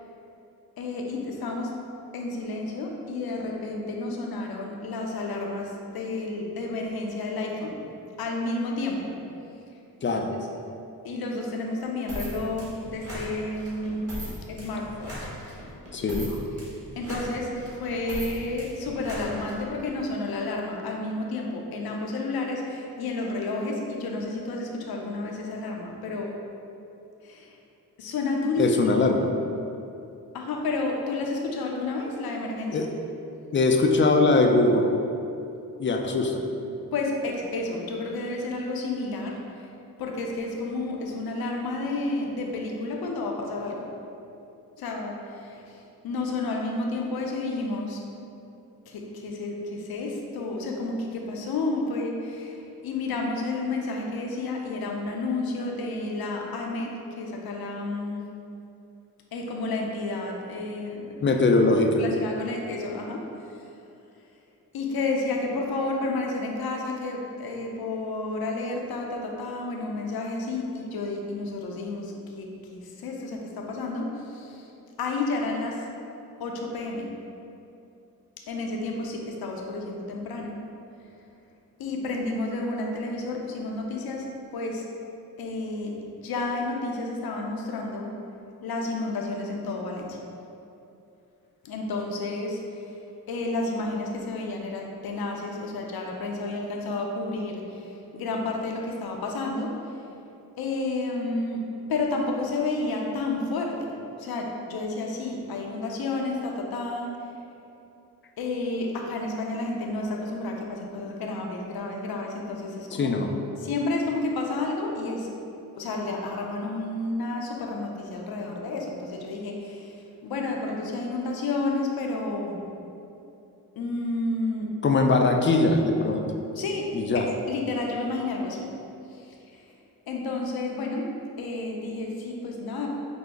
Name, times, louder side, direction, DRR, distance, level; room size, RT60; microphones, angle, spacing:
voice 1, 0.8-1.7 2.1-7.8 8.2-9.1 10.1-10.2 11.0-14.1 14.5-15.1 16.9-17.5 17.8-26.3 27.2-27.6 28.0-29.0 30.3-32.9 36.9-39.7 40.0-43.9 44.8-48.0 48.9-58.2 59.3-61.2 62.0-63.6 64.7-74.7 75.0-75.9 76.4-77.1 78.5-80.6 81.8-84.8 85.4-86.0 86.2-88.1 88.6-90.2 91.6-93.0 93.3-100.0 100.6-103.9 104.2-107.3 108.4-113.1 113.6-115.3 115.8-122.6 123.8-124.7 126.5-128.7 129.1-129.7 130.1-132.9, left 2 dB, 75° left, 0 dB, 0.6 m, -31 dB
sound 1, 12.1-19.9, right 1 dB, 40° right, 1.5 m, -38 dB
voice 2, 15.9-16.3 28.6-29.3 32.7-32.9 33.5-34.9 35.8-36.4 61.2-62.0 112.9-113.3 124.8-126.2 126.9-127.3, left 3 dB, 35° left, 4 dB, 0.4 m, -21 dB
5.1 x 2.1 x 3.4 m, 2.7 s
cardioid pair, 55°, 37 cm